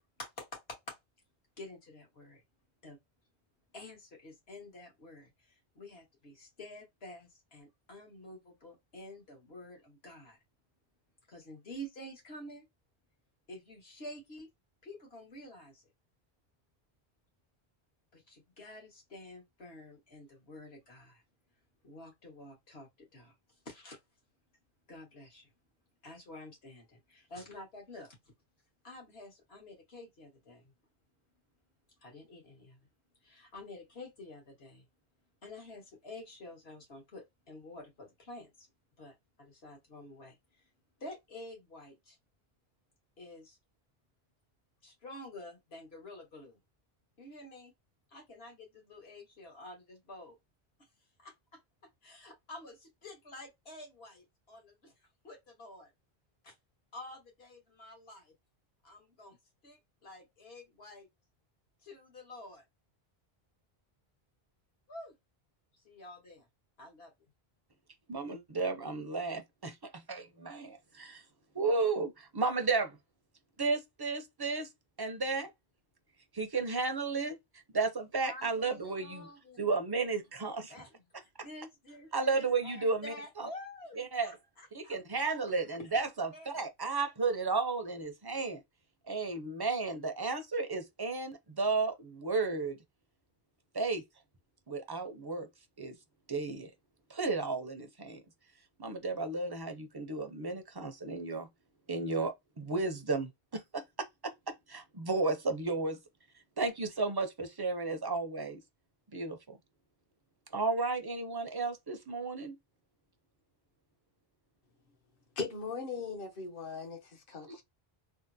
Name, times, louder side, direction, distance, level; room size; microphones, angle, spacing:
voice 1, 0.2-1.0 1.6-2.4 2.8-3.0 3.7-10.4 11.3-12.7 13.5-14.5 14.8-15.8 18.1-21.2 21.8-23.3 23.6-24.0 24.9-25.5 26.0-28.2 28.8-30.7 32.0-32.8 33.2-34.9 35.4-38.7 39.0-40.6 41.0-42.2 43.2-43.6 44.8-46.6 47.2-47.7 48.1-50.4 51.2-51.6 52.0-54.9 55.2-55.9 56.4-56.5 56.9-58.3 58.8-59.4 59.6-61.1 61.8-62.6 64.9-65.1 65.8-66.5 66.8-67.1 78.2-80.1 80.7-81.1 81.4-84.9 85.9-86.0 86.3-86.5, left 1 dB, 80° left, 1.8 m, -49 dB
voice 2, 68.1-71.2 71.5-73.0 73.6-74.7 75.0-75.5 76.3-77.4 77.7-79.3 79.6-80.7 82.1-83.5 84.0-84.3 84.7-88.6 89.1-92.8 93.7-94.0 94.7-95.5 95.8-96.0 96.3-96.7 97.1-98.2 98.8-101.5 101.9-106.0 106.6-108.6 109.1-109.6 110.5-112.5 117.4-117.6, right 3 dB, 30° right, 0.5 m, -33 dB
voice 3, 115.4-117.6, left 4 dB, 60° left, 1.0 m, -39 dB
3.6 x 2.0 x 2.6 m
omnidirectional pair, 1.0 m